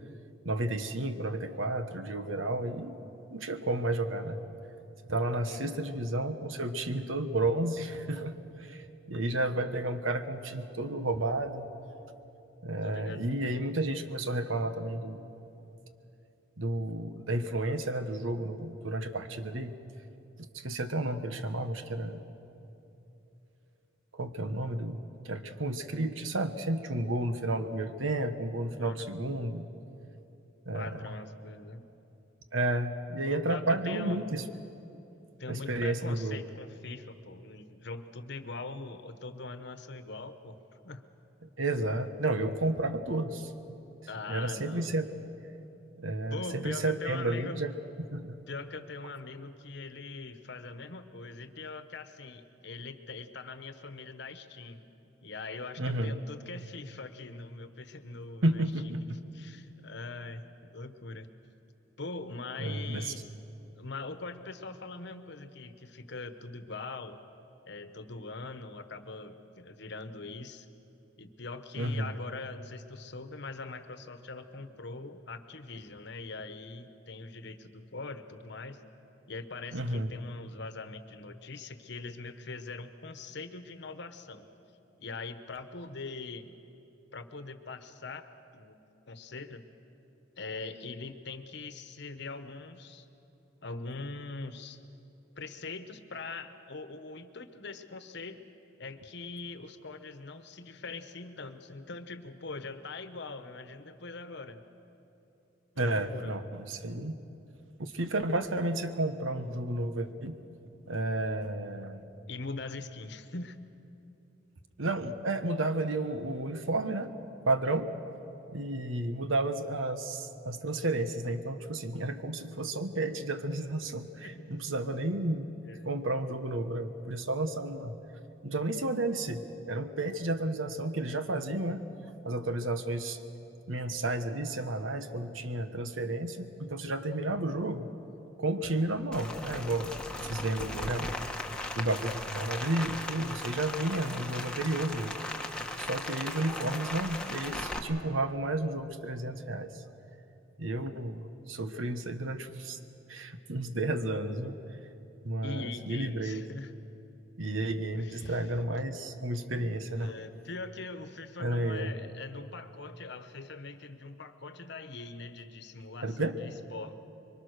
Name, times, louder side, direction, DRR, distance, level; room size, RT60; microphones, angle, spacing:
voice 1, 0.4-3.0 3.3-4.4 5.1-11.7 12.6-15.3 16.6-19.7 20.5-22.2 24.1-25.0 25.2-29.7 30.6-31.1 32.5-34.4 35.5-36.4 41.4-43.5 44.3-45.1 46.0-47.7 48.1-48.4 55.8-56.1 58.4-59.2 62.6-63.1 71.8-72.1 79.7-80.1 105.8-107.2 107.8-110.4 110.9-112.0 114.8-117.1 117.5-117.9 118.5-125.5 125.8-127.9 128.4-131.8 132.2-133.2 133.7-137.9 138.4-141.1 141.8-145.1 145.8-149.8 150.6-152.8 153.1-154.6 155.2-156.4 157.4-160.1 161.4-161.9 166.0-166.4, right 2 dB, 90° right, 9 dB, 1.3 m, -32 dB
voice 2, 5.5-5.8 12.8-13.2 28.8-29.1 30.7-31.8 33.3-34.3 35.4-40.6 40.8-41.0 44.1-44.9 46.3-47.7 48.5-54.9 55.2-58.7 59.0-61.3 62.0-63.3 63.8-67.2 67.7-70.7 71.2-78.8 79.3-84.5 85.0-86.5 87.1-88.3 88.5-88.8 89.1-89.6 90.4-93.1 93.6-94.8 95.4-98.4 98.8-104.6 105.7-106.5 112.3-113.6 124.2-124.5 125.6-125.9 141.6-141.9 155.4-156.7 158.0-158.4 159.9-167.0, left 3 dB, 60° left, 10 dB, 1.1 m, -42 dB
Rain, 139.1-147.8, left 1 dB, 5° left, 1.4 m, -38 dB
25.0 x 23.5 x 6.5 m, 2.9 s
head